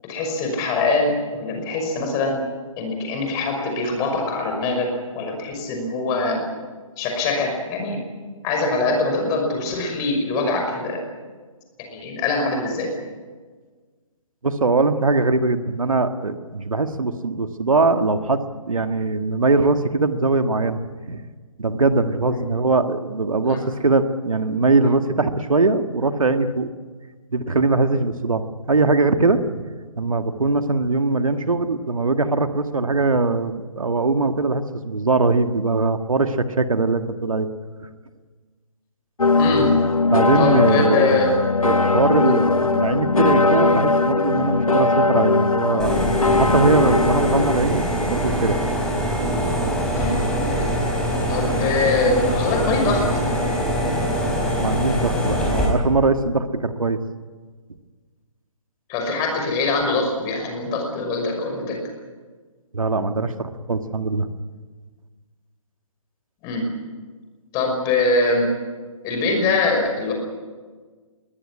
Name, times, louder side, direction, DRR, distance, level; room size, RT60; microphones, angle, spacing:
voice 1, 0.1-2.4 2.8-4.9 5.1-6.4 7.0-8.0 8.4-11.0 11.9-12.9 22.3-22.4 23.4-23.6 39.4-39.7 40.4-41.3 42.2-42.3 49.9-50.1 51.3-53.0 58.9-61.8 66.4-66.6 67.5-68.5 69.0-70.1, left 3 dB, 20° left, 2 dB, 5.8 m, -23 dB
voice 2, 14.4-20.8 21.1-21.2 21.6-26.7 27.3-29.6 30.0-37.5 40.1-41.2 41.6-48.6 54.6-57.0 62.7-64.3, right 3 dB, 75° right, 8 dB, 1.7 m, -21 dB
sound 1, 39.2-47.6, left 3 dB, 80° left, 0.9 m, -19 dB
sound 2, 45.8-55.7, equal, 5° left, 5.4 m, -23 dB
22.5 x 18.0 x 9.9 m, 1.5 s
figure-of-eight pair, 140°, 18 cm